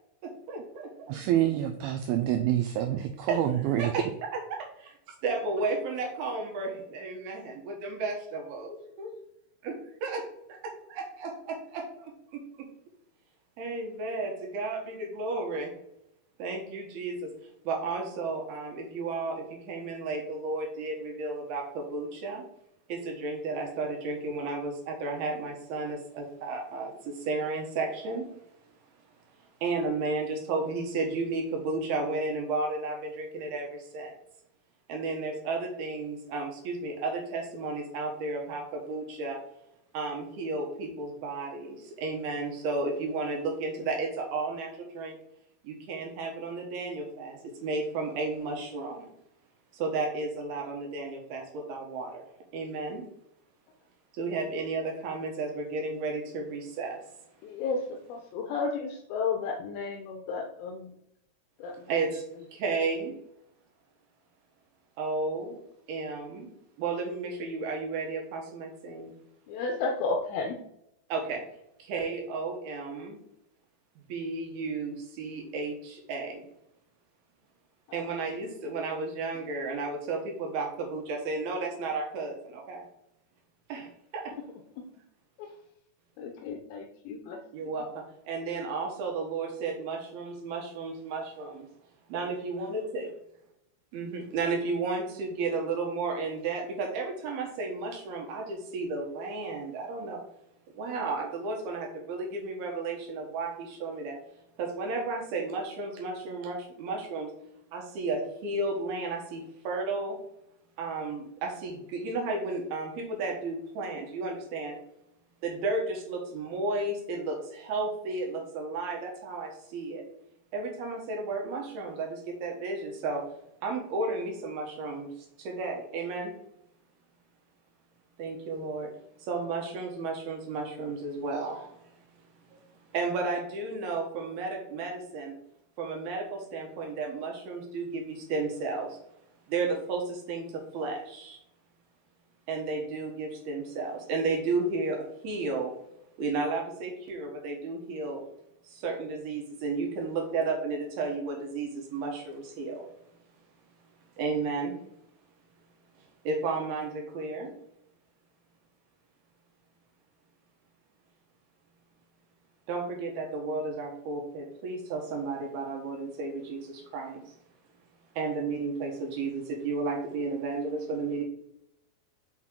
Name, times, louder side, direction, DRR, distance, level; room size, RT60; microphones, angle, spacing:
voice 1, 0.2-0.9 3.3-3.4 3.8-4.0 4.5-4.7 5.2-8.1 8.5-8.6 9.0-9.1 9.6-9.7 10.0-10.2 10.9-11.3 11.7-12.7 13.6-15.7 16.4-17.3 17.6-22.4 22.9-28.3 29.6-34.1 34.9-39.4 39.9-45.2 45.6-49.1 49.7-53.1 54.1-57.0 61.9-62.2 62.5-63.1 65.0-65.5 65.9-66.5 66.8-69.1 71.1-71.4 71.8-73.2 74.1-76.4 77.9-82.8 83.7-83.9 84.1-84.3 87.5-91.7 92.1-93.1 93.9-100.2 100.7-104.2 104.6-107.3 107.7-110.2 110.8-114.8 115.4-120.0 120.5-123.2 123.6-126.3 128.2-128.9 129.2-131.9 132.5-132.6 132.9-135.4 135.8-139.0 139.5-141.4 142.5-145.7 146.2-148.2 148.6-152.9 154.2-154.8 156.2-157.5 162.7-167.3 168.1-171.2, right 3 dB, 70° right, 2 dB, 3.0 m, -33 dB
voice 2, 1.1-3.9, right 12 dB, 90° right, 7 dB, 2.2 m, -27 dB
voice 3, 57.4-60.9 61.6-61.9 69.5-70.6 77.9-78.1 84.8-84.9 85.4-85.6 86.2-87.8, left 4 dB, 80° left, 4 dB, 2.2 m, -33 dB
6.0 x 5.7 x 3.7 m, 0.79 s
omnidirectional pair, 4.9 m